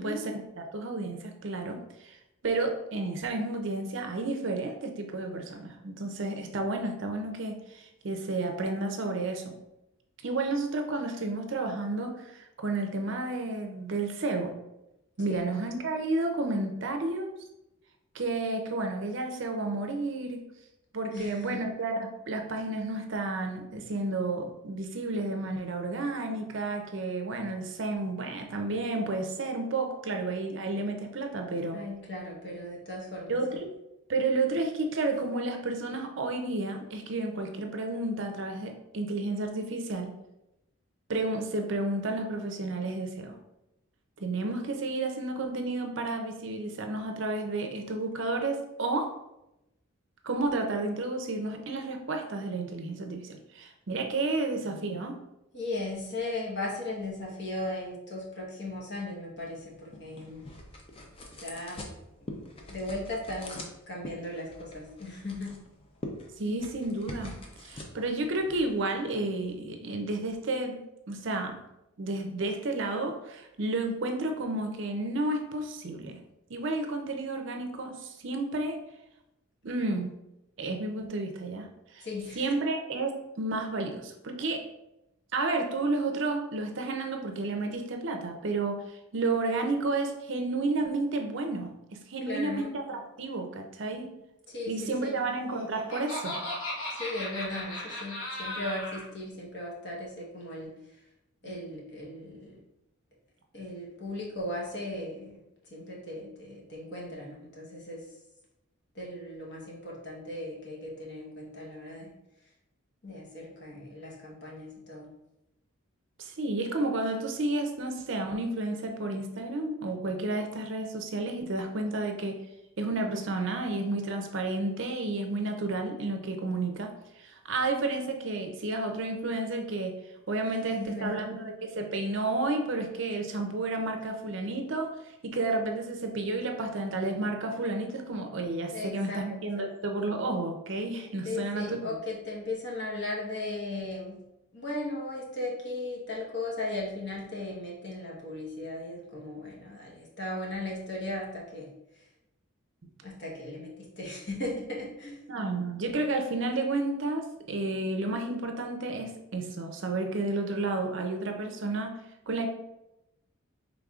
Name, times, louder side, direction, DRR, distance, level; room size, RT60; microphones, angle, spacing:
voice 1, 0.0-2.2 2.4-9.5 10.2-14.5 15.2-17.3 18.1-20.4 20.9-31.8 33.3-33.6 34.1-40.1 41.1-43.4 44.2-49.1 50.2-55.1 66.4-71.6 72.0-76.2 76.5-78.8 79.6-80.1 80.6-82.1 82.4-84.6 85.3-88.8 89.1-91.7 92.1-94.1 94.7-96.4 116.2-122.4 122.8-129.9 130.3-134.9 135.2-142.0 155.3-161.9 162.3-162.5, right 2 dB, 60° right, 4 dB, 0.6 m, -31 dB
voice 2, 21.1-21.7 31.7-33.6 55.5-60.5 61.4-61.9 62.2-65.6 82.0-82.6 92.3-92.7 94.5-95.2 96.9-100.7 101.4-102.6 103.5-105.4 105.7-108.0 108.9-112.1 113.0-115.1 130.7-131.3 138.7-139.2 139.6-139.7 141.2-144.2 144.5-151.7 153.0-155.2, left 2 dB, 55° left, -3 dB, 1.1 m, -37 dB
sound 1, 59.4-69.6, left 1 dB, 25° left, 0.5 m, -45 dB
Laughter, 95.3-99.0, left 1 dB, 80° left, 1.2 m, -36 dB
5.1 x 3.4 x 2.4 m, 0.90 s
head